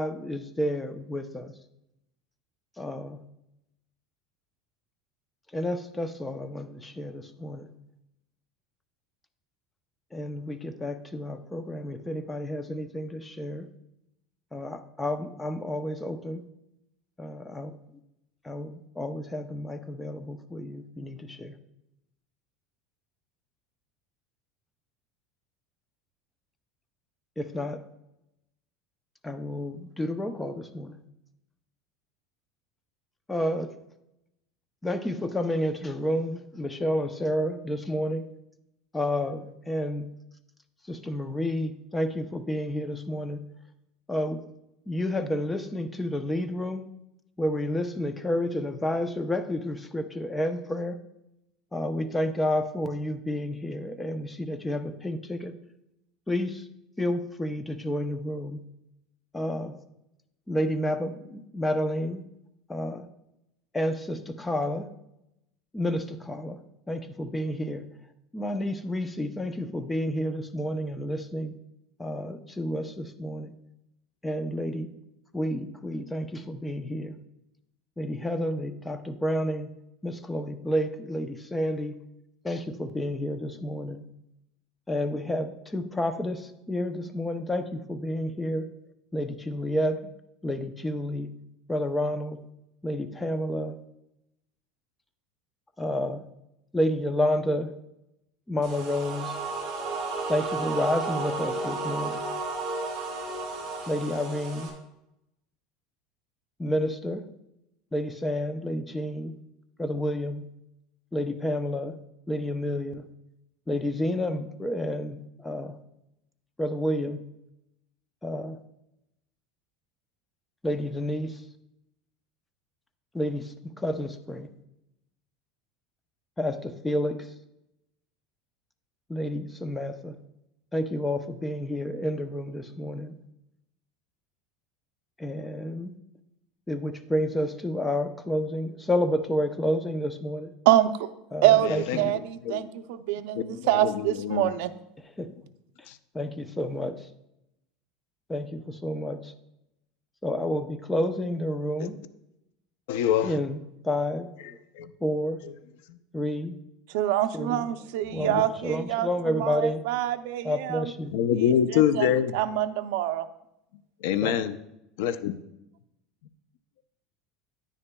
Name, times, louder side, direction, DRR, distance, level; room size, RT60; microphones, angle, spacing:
voice 1, 0.0-1.5 2.8-3.2 5.5-7.7 10.1-13.7 14.5-16.4 17.2-17.7 18.4-21.6 27.4-27.8 29.2-31.0 33.3-33.7 34.8-38.3 38.9-40.1 40.9-43.4 44.1-44.4 44.9-46.8 47.4-51.0 51.7-55.5 56.3-56.7 57.0-58.6 59.3-59.8 60.5-62.2 62.7-63.1 63.7-64.9 65.7-66.6 66.9-67.8 68.3-71.6 72.0-73.5 74.2-74.9 75.3-77.2 78.0-82.0 82.4-84.1 84.9-88.7 89.1-90.1 90.4-91.4 91.7-92.5 92.8-93.8 95.8-96.3 96.7-97.7 98.5-99.4 100.3-102.3 103.9-104.7 106.6-107.3 107.9-109.4 109.8-110.5 111.1-112.0 112.3-113.1 113.7-115.8 116.6-117.3 118.2-118.6 120.6-121.4 123.1-124.5 126.4-127.3 129.1-130.2 130.7-133.2 135.2-135.9 136.7-140.5 141.3-142.1 145.2-145.3 145.8-145.9 146.1-147.1 148.3-149.3 150.2-152.0 153.2-153.6 153.8-154.6 155.0-155.4 156.1-156.6 157.3-157.6 158.1-159.8 160.4-161.2 164.2-164.3, left 1 dB, 10° left, 8 dB, 0.6 m, -30 dB
sound 1, 98.6-104.7, right 3 dB, 40° right, 3.6 m, -33 dB
voice 2, 140.7-141.1 141.4-144.7 156.9-160.8 161.7-162.1 162.3-163.3, right 13 dB, 70° right, 9 dB, 0.5 m, -25 dB
voice 3, 141.6-142.7 143.3-144.5 151.8-151.9 152.9-153.3 154.8-154.9 155.4-155.5 158.1-158.4 161.1-162.4 164.0-164.6 165.0-165.3, left 9 dB, 80° left, 13 dB, 0.5 m, -26 dB
9.8 x 9.8 x 2.3 m, 0.85 s
supercardioid pair, 150°, 0 cm